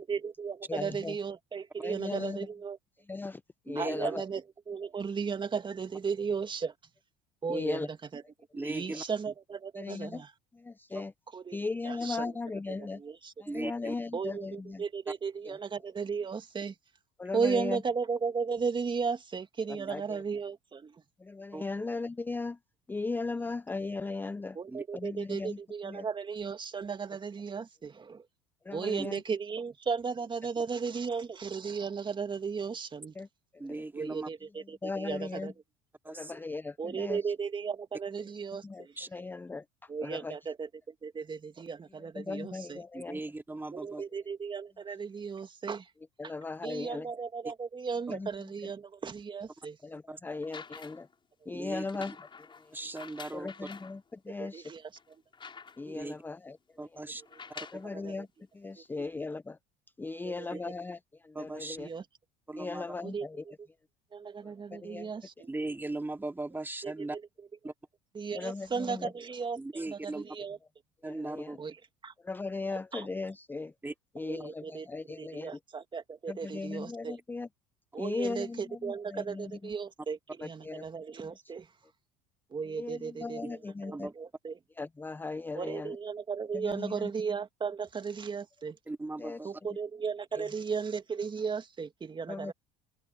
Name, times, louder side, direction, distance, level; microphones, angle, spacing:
voice 1, 0.0-2.8 3.8-6.7 7.4-8.2 8.5-10.3 11.3-12.4 12.8-13.3 14.1-16.7 17.3-21.0 21.8-21.9 24.5-28.3 28.7-33.1 33.9-35.5 36.8-39.0 39.9-42.8 43.7-45.9 46.2-46.3 46.6-49.8 54.4-55.2 57.3-58.3 58.8-58.9 60.1-60.7 61.7-62.1 63.0-63.7 64.1-65.5 66.8-67.2 68.1-70.6 71.6-71.8 72.0-72.1 72.7-73.1 74.2-77.2 77.9-81.7 82.5-84.6 85.5-88.8 89.4-92.5, right 5 dB, 30° right, 2.3 m, -36 dB
voice 2, 0.7-1.1 1.8-2.4 3.1-3.4 3.7-4.2 7.5-7.9 9.8-10.2 10.6-11.1 11.5-13.0 13.4-14.8 15.5-15.6 17.2-17.8 19.9-20.2 21.2-22.6 22.9-24.6 24.9-25.6 25.8-26.1 28.7-29.2 33.2-33.3 34.8-35.5 36.1-37.2 38.6-38.9 39.1-40.3 42.2-43.2 46.2-47.1 48.1-48.3 49.8-51.1 51.5-52.1 52.7-52.8 53.3-54.7 55.8-57.0 57.7-58.3 58.5-59.6 60.0-61.9 62.6-63.4 64.4-65.1 68.3-69.1 71.0-71.6 72.2-73.7 74.2-75.5 76.3-77.5 78.0-79.5 80.4-80.8 82.8-84.1 84.8-86.0 86.5-87.1 89.2-89.5 90.4-90.5 92.3-92.5, left 3 dB, 10° left, 0.5 m, -37 dB
voice 3, 3.7-4.0 8.6-9.0 13.5-14.0 19.8-19.9 21.5-21.6 24.7-24.8 29.0-29.1 33.6-34.3 36.0-36.4 39.0-39.1 42.9-44.0 50.1-50.2 51.5-51.9 52.7-53.5 55.8-56.2 56.8-57.2 57.7-57.8 61.3-61.8 62.5-62.9 65.5-67.2 67.6-67.7 69.6-70.2 71.0-71.6 73.8-73.9 83.9-84.1 88.9-89.5, right 2 dB, 10° right, 2.6 m, -38 dB
sound 1, 50.3-51.1 51.8-54.0 54.5-54.6 55.0-56.0 57.2-57.9 58.9-59.0, left 5 dB, 30° left, 5.3 m, -48 dB
hypercardioid pair, 80°, 17 cm